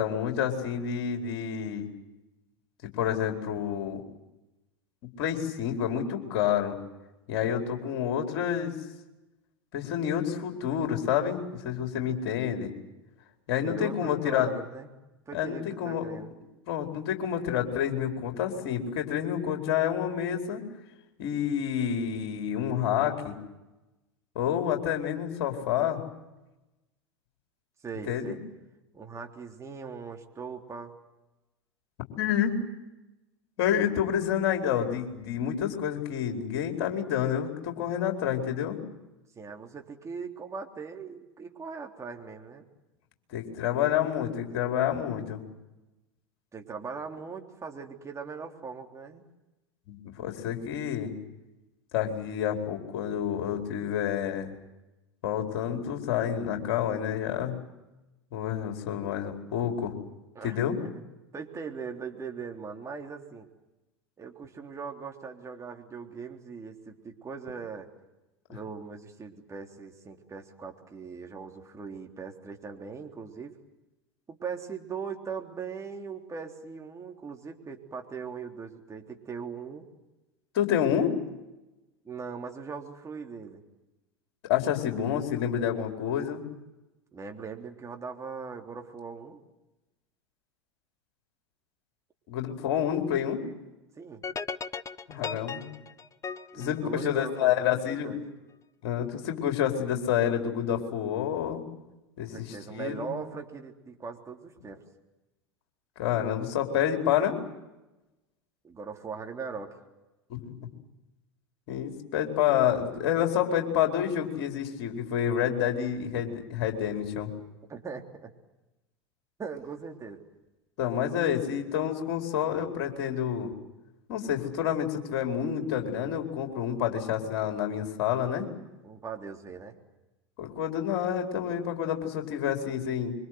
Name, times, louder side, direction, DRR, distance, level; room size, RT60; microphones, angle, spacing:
voice 1, 0.0-1.9 3.0-4.0 5.2-6.8 7.3-8.7 9.7-12.7 13.5-14.5 15.3-16.1 16.7-20.6 21.2-23.3 24.3-26.0 28.1-28.4 32.2-32.5 33.6-38.8 43.3-45.4 49.9-51.1 51.9-54.5 55.2-57.5 58.3-59.9 60.4-60.8 80.5-81.1 84.4-86.4 92.3-93.4 95.1-95.7 96.5-98.1 98.8-101.6 102.2-103.1 106.0-107.3 110.3-110.5 111.7-117.3 120.8-123.5 124.1-128.4 130.4-133.1, left 9 dB, 55° left, 3 dB, 4.7 m, -28 dB
voice 2, 13.6-14.9 15.3-16.3 27.8-28.4 28.9-30.9 39.4-42.6 46.5-49.2 60.4-61.0 61.3-63.5 64.2-67.9 68.5-73.6 74.3-79.9 82.0-83.6 87.1-89.4 94.0-94.2 96.5-98.2 102.2-104.8 108.6-109.8 117.7-118.3 119.4-120.2 128.8-129.7, right 5 dB, 20° right, 3 dB, 3.6 m, -40 dB
sound 1, 94.2-97.6, left 5 dB, 20° left, 1.1 m, -38 dB
26.0 x 24.0 x 7.9 m, 1.0 s
figure-of-eight pair, 85°, 14 cm